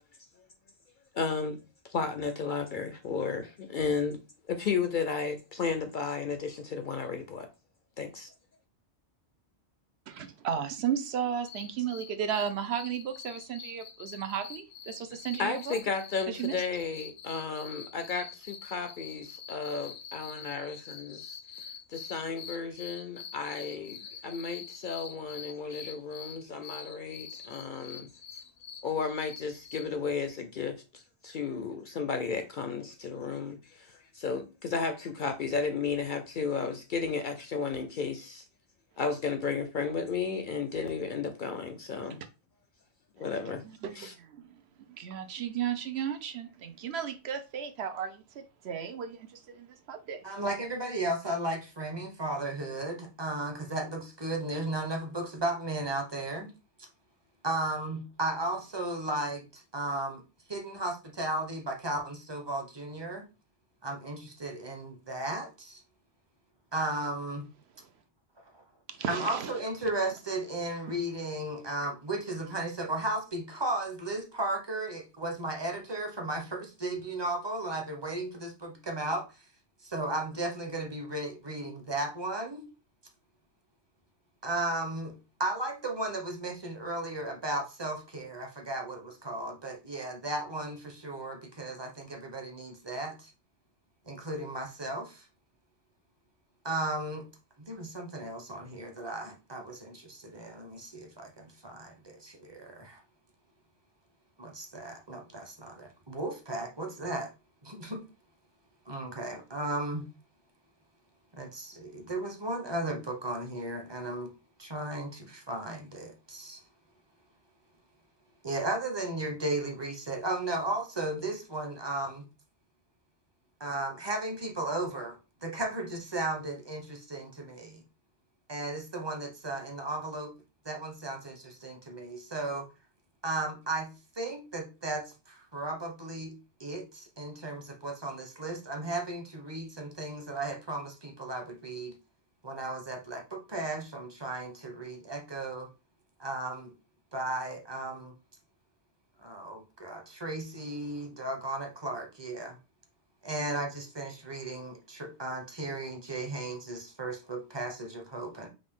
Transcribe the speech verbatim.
um, plotting at the library for, and a few that I plan to buy in addition to the one I already bought. Thanks. Awesome sauce. Thank you, Malika. Did uh, Mahogany Books ever send you your, was it Mahogany that's supposed to send you I your actually book got them today. Um, I got two copies of Alan Iverson's the signed version. I I might sell one in one of the rooms I moderate, um, or I might just give it away as a gift to somebody that comes to the room. So, because I have two copies, I didn't mean to have two. I was getting an extra one in case I was going to bring a friend with me and didn't even end up going. So, whatever. Gotcha, gotcha, gotcha. Thank you, Malika. Faith, how are you today? What are you interested in this pub day? Um, like everybody else, I like Framing Fatherhood because uh, that looks good and there's not enough books about men out there. Um, I also liked um, Hidden Hospitality by Calvin Stovall Junior I'm interested in that. Um, I'm also interested in reading um, Witches of Honeysuckle House because Liz Parker was my editor for my first debut novel, and I've been waiting for this book to come out. So I'm definitely going to be re- reading that one. Um, I like the one that was mentioned earlier about self-care. I forgot what it was called, but yeah, that one for sure, because I think everybody needs that, including myself. Um, there was something else on here that I, I was interested in. Let me see if I can find it here. What's that? Nope, that's not it. Wolfpack, what's that? Okay, um, let's see. There was one other book on here, and I'm trying to find it. Yeah, other than your daily reset. Oh, no, also this one, um, um, Having People Over. The cover just sounded interesting to me. And it's the one that's uh, in the envelope. That one sounds interesting to me. So um, I think that that's probably it in terms of what's on this list. I'm having to read some things that I had promised people I would read when I was at Black Book Bash. I'm trying to read Echo um, by, um, oh God, Tracy doggone it Clark, yeah. And I just finished reading uh, Terry J. Haynes' first book, Passage of Hope. And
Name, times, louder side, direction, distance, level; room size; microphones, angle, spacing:
voice 1, 1.1-1.6 1.8-4.2 4.5-7.5 8.0-8.3 15.4-21.4 21.9-28.1 28.8-38.4 39.0-42.2 43.2-43.6 43.9-44.1, left 5 dB, 60° left, 0.6 m, -33 dB
voice 2, 10.1-15.8 16.3-16.6 43.4-44.6 44.9-50.2 68.9-69.5, right 8 dB, 70° right, 0.9 m, -34 dB
sound 1, 11.4-29.8, left 7 dB, 85° left, 0.9 m, -46 dB
voice 3, 50.2-56.5 56.8-56.9 57.4-60.2 60.5-63.3 63.8-65.8 66.7-67.5 68.5-68.6 69.1-79.4 79.8-82.7 84.4-93.3 94.1-95.3 96.6-97.3 97.6-103.0 104.4-107.3 107.6-108.0 108.9-110.1 111.3-114.3 114.6-116.6 118.4-122.2 123.6-127.8 128.5-130.3 130.6-132.7 133.2-141.9 142.4-145.7 146.2-146.7 147.1-148.1 149.2-152.6 153.2-158.5, right 2 dB, 25° right, 0.7 m, -35 dB
5.2 x 2.5 x 3.6 m
omnidirectional pair, 1.2 m